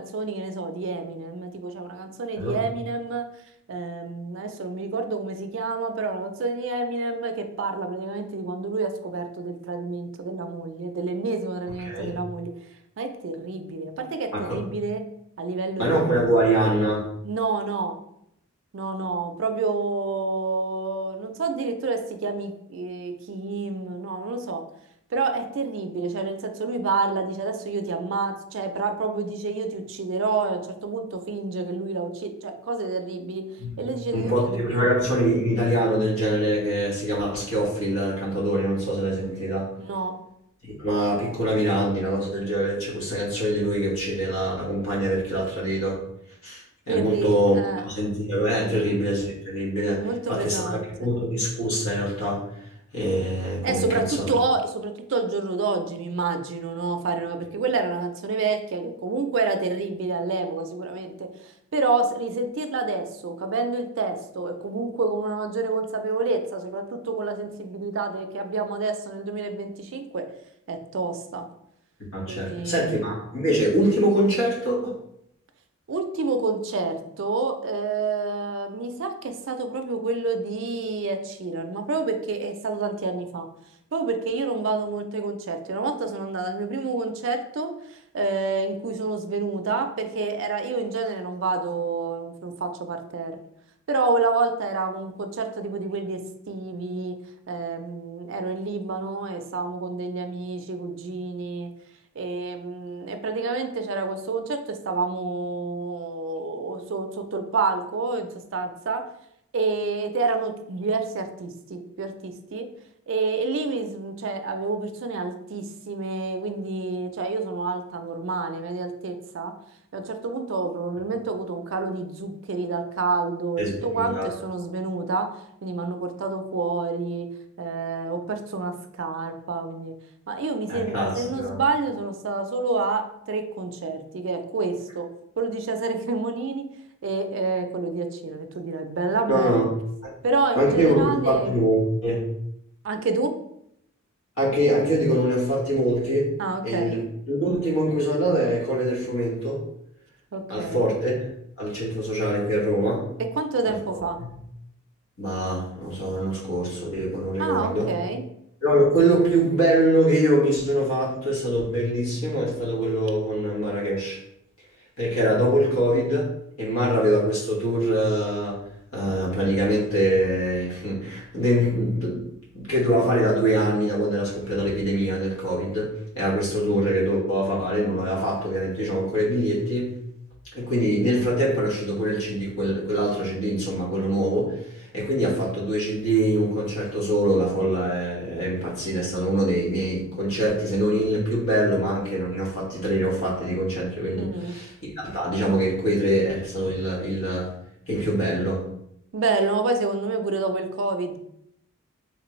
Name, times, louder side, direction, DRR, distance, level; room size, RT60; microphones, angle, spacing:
voice 1, 0.0-3.3 3.7-12.5 13.0-15.0 15.4-16.3 17.2-18.0 18.7-24.6 25.1-33.5 33.8-34.9 39.8-40.1 46.9-47.9 48.6-48.9 50.0-51.1 53.6-70.3 70.7-71.5 72.3-72.9 75.9-83.5 83.9-93.4 93.9-97.2 97.5-101.7 102.2-109.0 109.5-112.7 113.1-119.5 119.9-125.3 125.6-127.3 127.6-129.9 130.3-135.1 135.4-136.7 137.0-139.6 140.2-141.5 142.8-143.3 146.4-146.9 150.3-150.9 153.2-154.2 157.4-158.2 194.2-194.5 199.1-201.2, right 3 dB, 65° right, 6 dB, 0.4 m, -28 dB
voice 2, 11.8-12.2 14.3-14.6 15.8-17.0 33.6-33.7 34.1-39.7 40.6-46.0 46.4-50.0 50.3-52.4 52.9-54.3 72.1-74.9 123.6-124.3 130.7-131.6 139.3-139.7 140.0-140.1 140.5-142.2 144.4-146.3 146.6-147.0 147.3-149.6 150.5-151.1 151.6-153.1 154.2-154.3 155.2-157.9 158.6-164.2 165.0-166.3 166.6-168.6 168.9-172.2 172.5-179.9 180.5-184.6 184.9-194.6 195.0-197.5 197.9-198.6, right 1 dB, 90° left, -5 dB, 1.3 m, -24 dB
3.3 x 3.1 x 3.0 m, 0.74 s
head